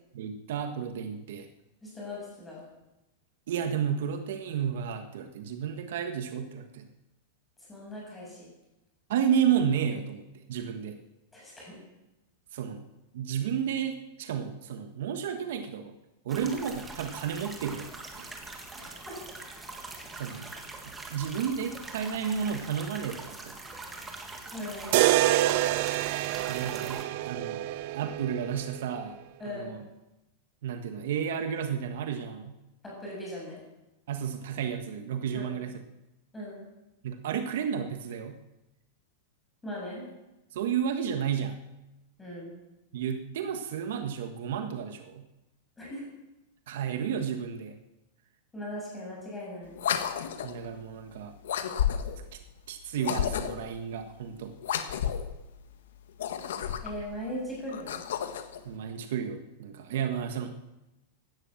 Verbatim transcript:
で言った、プロテインって。そしたら何て言ってた？いや、でもプロテインは、って言われて、自分で買えるでしょって言われて。つまんない返し。買えねえもんねえよと思って、自分で。確かに。その、自分で、しかも、その、申し訳ないけど、俺の方が多分金持ってるよ。自分で買えないものを頼まれる。アップルが出したさ、うん、なんていうの、エーアール グラスみたいなのあるじゃん。アップルビジョンね。あ、そうそう、高いやつ、ろくじゅうまんぐらいする。うん。なんかあれくれんなら別だよ。まあね。そういうわけじゃないじゃん。うん。言っても数万でしょ、ごまんとかでしょ。買えるよ、自分で。まあ確かに間違いない。だからもうなんか、きついわ、そのラインが、ほんと。えー、毎日来るの？毎日来るよ。なんか、いやまあその、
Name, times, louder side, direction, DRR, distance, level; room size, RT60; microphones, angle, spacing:
voice 1, 0.1-1.5 3.5-6.9 9.1-11.0 12.5-12.8 13.1-15.9 16.2-17.9 18.2-18.3 20.1-20.5 20.8-23.5 26.5-27.7 27.9-29.2 29.4-29.8 30.6-32.6 34.1-35.8 37.0-38.4 40.5-41.6 42.9-45.3 46.7-47.8 50.4-51.3 51.8-52.0 52.3-52.4 52.7-54.5 58.6-60.5, right 8 dB, 65° right, 7 dB, 1.5 m, -32 dB
voice 2, 1.8-2.6 7.7-8.5 11.3-11.8 18.7-19.2 24.5-25.0 29.4-29.8 32.8-33.6 35.3-35.5 36.3-36.6 39.6-40.1 42.2-42.5 45.8-46.1 48.5-49.8 56.8-58.0, left 1 dB, 10° left, -4 dB, 7.3 m, -39 dB
sound 1, 16.3-27.0, right 3 dB, 10° right, 1.8 m, -43 dB
sound 2, 24.9-29.0, right 16 dB, 45° right, 0.5 m, -27 dB
sound 3, 49.7-50.6 51.4-52.3 53.0-53.7 54.6-55.3 56.1-57.1 57.7-58.6, left 9 dB, 85° left, 1.6 m, -31 dB
16.5 x 11.5 x 7.3 m, 0.97 s
supercardioid pair, 165°, 0 cm